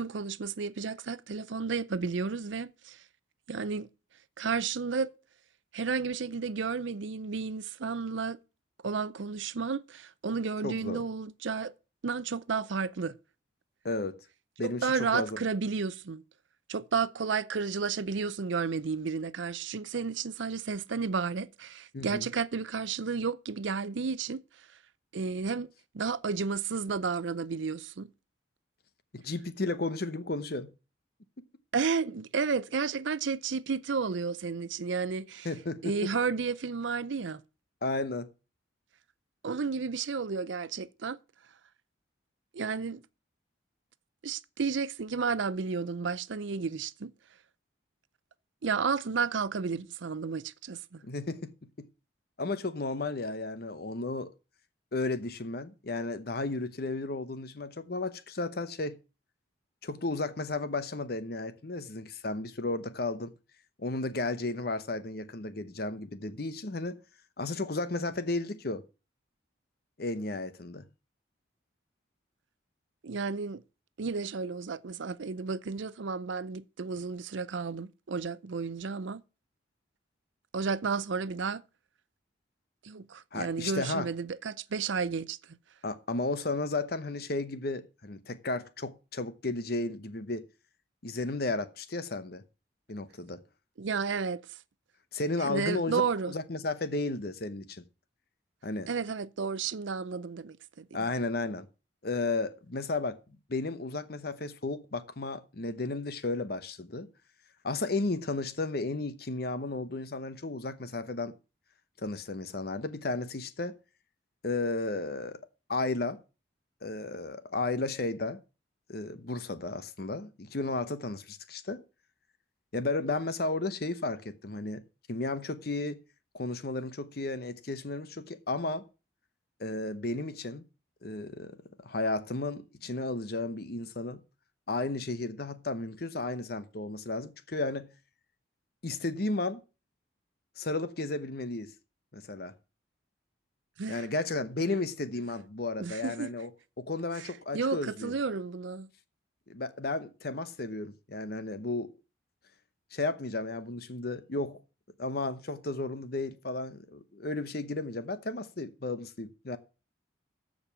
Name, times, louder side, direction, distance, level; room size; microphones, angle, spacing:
voice 1, 0.0-3.0 3.5-3.9 4.4-5.1 5.7-8.4 8.8-11.7 12.0-13.2 14.6-16.2 16.7-24.4 25.1-25.7 25.9-28.1 31.7-35.5 35.8-37.4 39.4-41.2 42.5-43.0 44.2-47.1 48.6-51.0 73.0-73.6 74.0-79.2 80.5-81.6 82.8-85.4 93.8-94.4 95.4-96.3 98.9-100.9 143.8-144.1 145.8-146.3 147.2-148.9, right 5 dB, 75° right, 0.6 m, -32 dB
voice 2, 10.6-11.0 13.8-14.2 14.6-15.4 21.9-22.3 29.1-30.7 35.4-35.9 37.8-38.3 51.0-51.5 51.8-51.9 52.4-54.3 54.9-59.0 59.8-63.3 63.8-67.0 67.4-68.8 70.0-70.8 83.3-84.1 85.8-90.5 91.0-92.4 92.9-93.4 95.1-96.0 96.3-97.8 98.6-98.9 100.9-101.7 102.0-103.2 103.5-107.1 107.6-111.3 112.0-113.8 114.4-115.4 115.7-116.2 116.8-118.4 118.9-121.8 122.7-124.8 125.1-126.0 126.3-128.9 129.6-130.6 131.0-131.6 131.8-134.2 134.7-137.9 138.8-139.6 140.6-141.7 142.1-142.5 143.9-146.5 146.8-148.2 149.5-151.9 152.9-154.6 155.0-159.6, left 2 dB, 50° left, 0.9 m, -33 dB
14.0 x 5.3 x 5.9 m
head